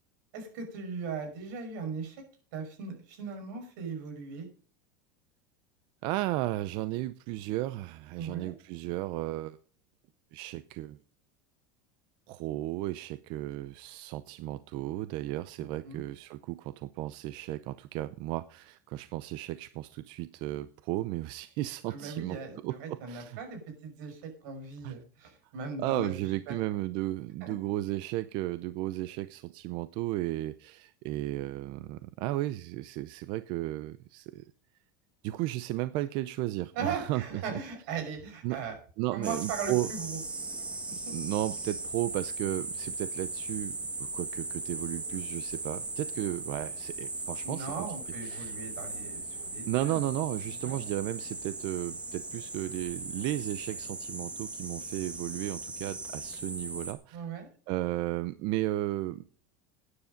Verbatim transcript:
Est-ce que tu as déjà eu un échec qui t'a fin finalement fait évoluer? Ah! J'en ai eu plusieurs, j'en ai eu Ouais. plusieurs, heu, échecs, heu, pro, échecs, heu, sentimentaux. D'ailleurs, c'est vrai Mmh. que sur le coup, quand on pense échec, en tout cas moi, quand je pense échec, je pense tout de suite, heu, pro, mais aussi Ah bah oui, heu, c'est sentimentaux. vrai qu'il y en a plein des petits échecs qu'on vit, heu, même dans Ah, la j'ai vie vécu perso. même de de gros échecs, heu, de gros échecs sentimentaux et et heu, ah oui, c'est c'est c'est vrai que c'est du coup, je sais même pas lequel choisir. Allez, Non, heu, non, mais commence par le plus pro gros. non, peut-être pro parce que c'est peut-être là-dessus, quoique que tu évolues le plus, je sais pas. Peut-être que ouais, c'est franchement, c'est Non, on peut compliqué. évoluer dans les sur les Non, non, deux. non, non, justement, je dirais même c'est peut-être, heu, peut-être plus le les les échecs sentimentaux qui m'ont fait évoluer, en tout cas à ce niveau-là. Ouais. Heu, mais heu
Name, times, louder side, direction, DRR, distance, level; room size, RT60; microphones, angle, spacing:
voice 1, 0.3-2.2 2.5-4.5 8.2-8.5 15.8-16.0 21.9-26.2 26.5-26.6 27.4-27.6 36.7-38.8 39.1-40.2 41.0-41.1 47.4-50.1 50.6-50.8 57.1-57.5, right 5 dB, 70° right, 6 dB, 5.6 m, -38 dB
voice 2, 6.0-9.6 10.3-11.0 12.3-23.4 24.8-25.0 25.8-34.5 35.2-37.2 38.4-38.6 39.0-39.9 41.1-43.8 44.1-47.9 48.2-48.5 49.7-57.3 57.7-59.2, right 16 dB, 50° right, 14 dB, 0.6 m, -34 dB
Japanese Cicadas, 39.2-56.9, right 2 dB, 10° right, 1.8 m, -38 dB
12.5 x 9.8 x 5.2 m, 0.41 s
supercardioid pair, 155°, 10 cm